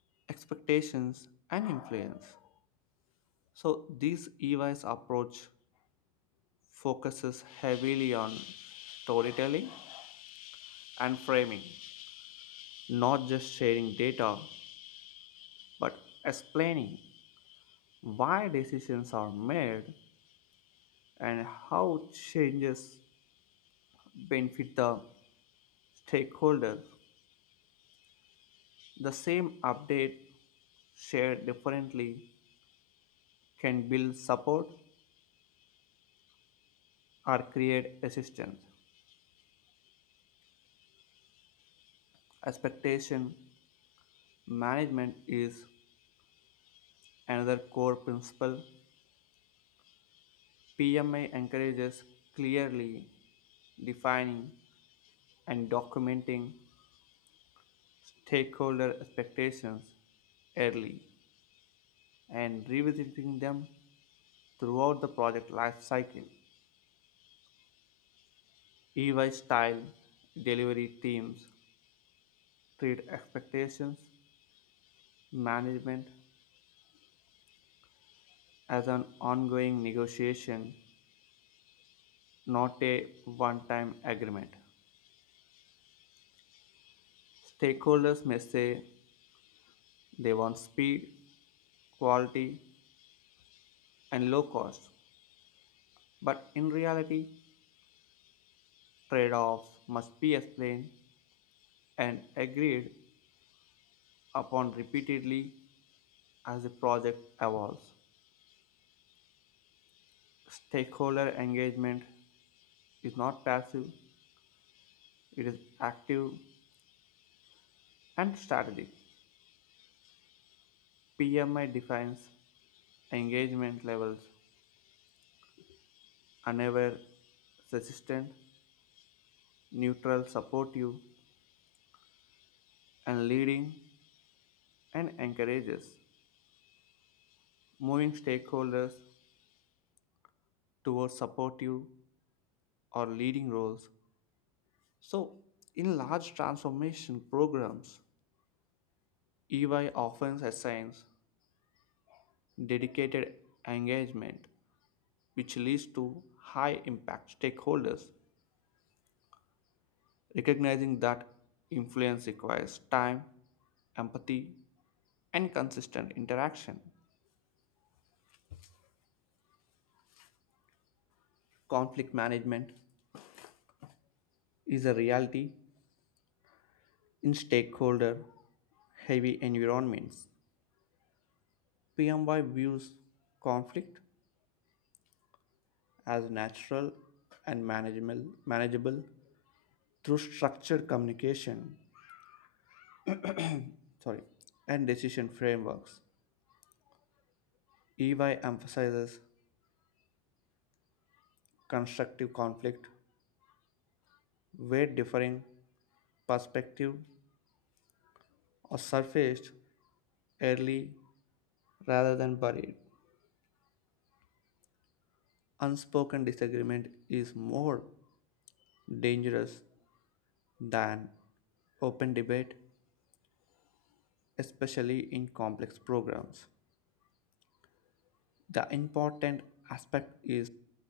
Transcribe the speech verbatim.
expectations, and influence. So, this E Y's approach focuses heavily on storytelling and framing, not just sharing data, but explaining why decisions are made and how changes benefit the stakeholders. The same update shared differently can build support or create resistance. Expectation management is another core principle. P M I encourages clearly defining and documenting stakeholder expectations early and revisiting them throughout the project life cycle. E Y style delivery teams treat expectations management as an ongoing negotiation, not a one time agreement. Stakeholders may say they want speed, quality, and low cost, but in reality, trade offs must be explained and agreed upon repeatedly as the project evolves. Stakeholder engagement is not passive, it is active and strategic. P M I defines engagement levels unaware, resistant, neutral, supportive, and leading and encourages moving stakeholders towards supportive or leading roles. So, in large transformation programs, E Y often assigns dedicated engagement, which leads to high impact stakeholders, recognizing that influence requires time, empathy, and consistent interaction. Conflict management is a reality in stakeholder heavy environments. P M Y views conflict as natural and manageable, manageable through structured communication sorry, and decision frameworks. E Y emphasizes constructive conflict where differing perspectives are surfaced early rather than buried. Unspoken disagreement is more dangerous than open debate, especially in complex programs. The important aspect is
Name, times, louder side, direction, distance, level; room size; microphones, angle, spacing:
voice 1, 0.3-1.2 1.5-2.4 3.6-5.5 6.8-17.0 18.0-19.9 21.2-22.9 24.1-25.0 26.1-26.8 28.8-30.2 31.0-32.2 33.6-34.7 37.2-38.6 42.4-43.3 44.5-45.7 47.3-48.7 50.8-52.0 52.4-53.1 53.8-54.5 55.5-56.5 58.3-59.8 60.6-61.0 62.3-63.7 64.6-66.3 69.0-69.9 70.4-71.5 72.8-74.0 75.3-76.0 78.7-80.7 82.5-84.5 87.4-88.8 90.2-91.1 92.0-92.6 94.1-94.8 96.2-97.3 99.1-100.9 102.0-102.9 104.3-105.5 106.4-107.8 110.5-112.1 113.0-113.9 115.4-116.4 118.2-118.9 121.2-122.2 123.1-124.2 126.4-127.0 127.7-128.3 129.7-131.0 133.1-133.8 134.9-135.9 137.8-138.9 140.8-141.9 142.9-143.8 145.1-145.3 145.8-148.0 149.5-151.0 152.6-153.3 153.6-154.4 155.4-158.0 160.3-161.2 161.7-163.2 164.0-164.5 165.3-166.8 171.7-172.7 173.1-173.5 174.7-175.5 177.2-178.3 179.0-180.1 182.0-182.9 183.4-183.9 186.1-186.9 187.4-189.0 190.0-191.8 192.0-192.3 192.8-193.7 194.1-194.2 194.7-196.0 198.0-199.2 201.7-202.8 204.5-205.4 206.3-207.0 208.7-209.5 210.4-210.9 211.9-212.7 215.6-217.8 218.9-219.6 220.6-221.1 221.8-222.5 224.4-226.4 228.5-230.5, left 13 dB, 80° left, 0.4 m, -33 dB
13.0 x 11.0 x 2.8 m
hypercardioid pair, 75°, 18 cm